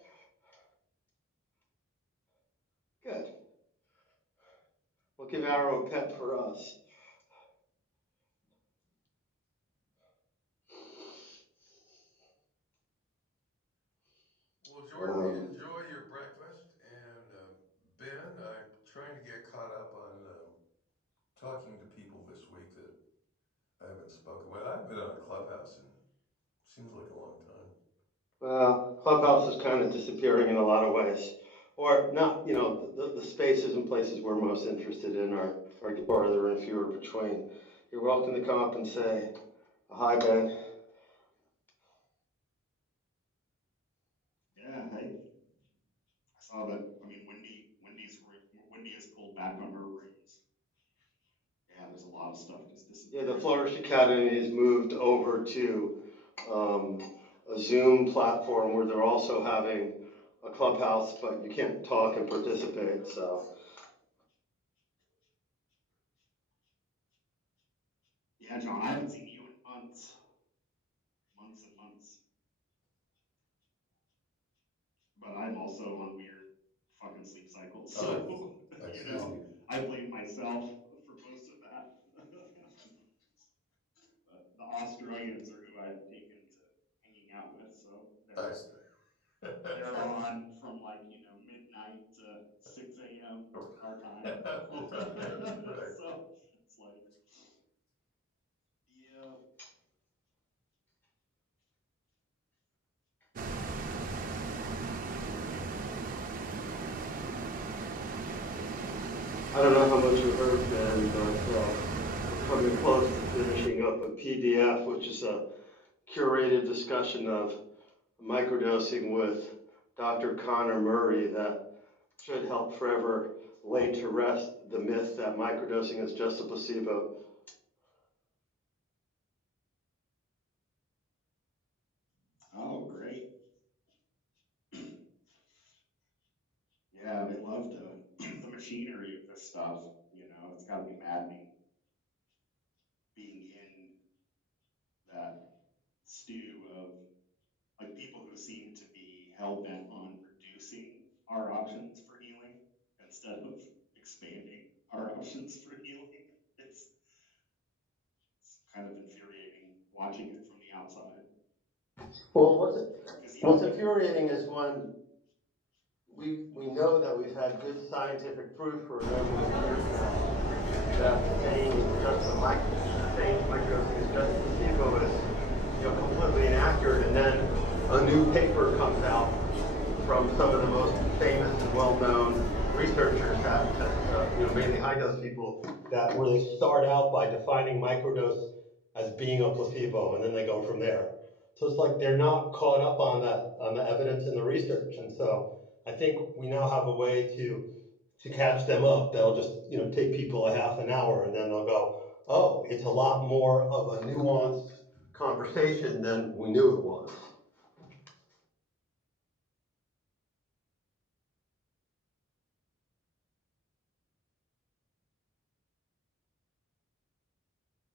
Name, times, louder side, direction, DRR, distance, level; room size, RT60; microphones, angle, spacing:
voice 1, 5.2-6.7 10.7-11.4 15.0-15.4 28.4-28.8 29.0-35.5 35.8-37.4 37.9-39.3 39.9-40.7 53.1-55.9 56.4-57.1 57.5-59.9 60.5-63.8 109.5-111.8 112.3-115.4 116.1-117.6 118.2-119.5 120.0-121.6 122.2-123.3 123.6-127.0 162.0-163.2 163.4-164.9 166.1-170.2 171.0-175.3 175.8-179.3 180.0-188.4 188.9-191.1 191.6-195.5 195.9-197.6 198.2-202.0 202.3-204.6 205.1-207.3, left 1 dB, 10° left, -1 dB, 0.6 m, -29 dB
voice 2, 14.7-17.5 18.0-20.5 21.4-22.9 23.8-25.9 26.6-27.7 29.8-30.0 77.9-78.2 78.8-79.4 88.3-89.1 89.4-90.0 92.7-92.8 93.5-95.3 95.6-95.9, left 2 dB, 50° left, -2 dB, 0.8 m, -44 dB
voice 3, 44.6-45.1 46.3-50.4 51.7-53.5 68.4-70.3 71.3-72.2 75.2-76.4 77.0-78.4 78.7-79.3 79.7-82.9 84.0-86.7 87.0-88.5 89.7-93.4 93.8-94.3 94.7-96.2 96.8-97.0 97.3-97.5 98.9-99.4 132.5-133.2 134.7-135.0 135.3-135.4 135.6-135.8 136.9-141.5 143.2-143.9 145.1-145.4 146.1-146.9 147.8-152.6 153.0-153.5 154.0-156.2 156.6-156.8 158.7-161.2 163.2-163.4, left 1 dB, 75° left, 0 dB, 1.3 m, -43 dB
sound 1, 103.4-113.7, right 3 dB, 40° right, 0.3 m, -36 dB
sound 2, 169.0-184.8, equal, 35° left, 1.5 m, -30 dB
5.3 x 3.8 x 2.2 m, 0.66 s
head